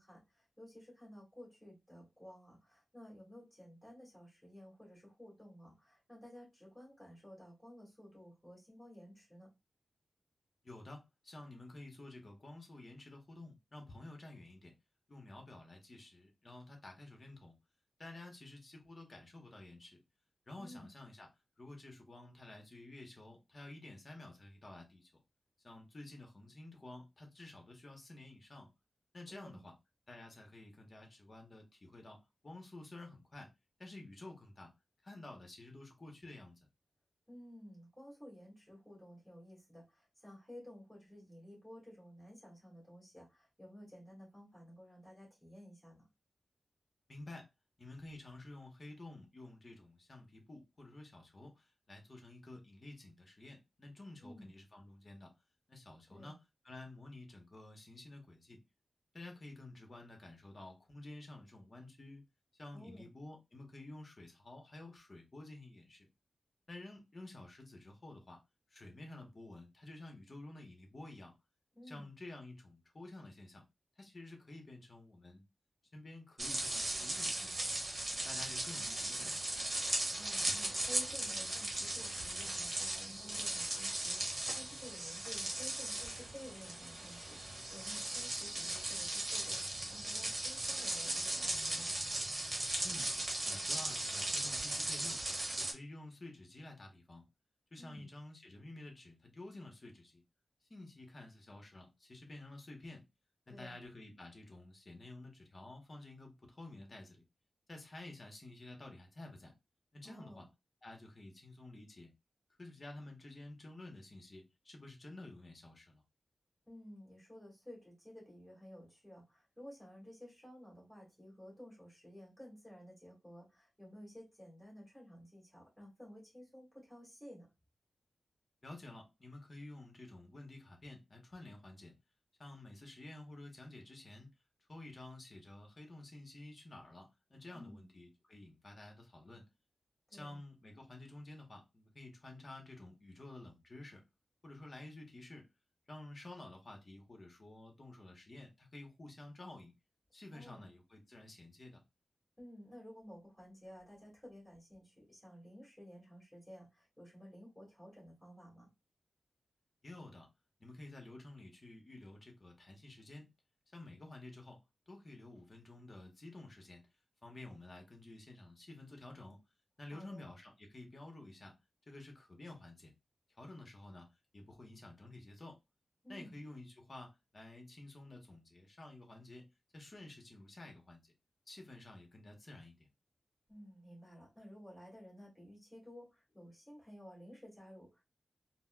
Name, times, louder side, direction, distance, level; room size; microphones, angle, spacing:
voice 1, 0.0-9.5 20.6-20.9 29.3-29.6 37.3-46.1 54.2-54.5 56.1-56.4 62.7-63.1 71.8-72.1 80.2-91.9 97.8-98.1 103.5-103.8 110.0-110.4 116.7-127.5 137.5-137.8 140.1-140.4 150.3-150.6 152.4-158.7 169.9-170.2 176.0-176.4 183.5-188.0, equal, 5° left, 2.0 m, -54 dB
voice 2, 10.6-14.7 15.1-17.6 18.0-20.0 20.5-21.3 21.6-25.1 25.6-28.7 29.1-29.7 30.1-33.5 33.8-34.7 35.0-36.6 47.1-47.5 47.8-55.3 55.7-56.4 56.6-58.6 59.1-62.2 62.6-66.1 66.7-68.4 68.7-71.3 71.8-73.6 74.0-75.4 75.9-77.7 78.2-79.4 92.8-93.1 93.5-95.2 95.6-97.2 97.7-100.2 100.7-103.0 103.5-107.2 107.7-109.5 109.9-110.5 110.8-112.1 112.6-116.0 128.6-131.9 132.4-134.3 134.7-139.5 140.1-144.0 144.4-145.5 145.9-149.7 150.1-151.8 159.8-160.3 160.6-163.3 163.7-166.8 167.2-169.4 169.8-171.5 171.9-172.9 173.4-174.1 174.3-175.6 176.1-179.5 179.7-181.0 181.5-182.9, left 2 dB, 40° left, 0.9 m, -51 dB
sound 1, 76.4-95.7, right 1 dB, 35° right, 1.0 m, -38 dB
4.1 x 2.0 x 2.2 m
wide cardioid pair, 125°, 0 cm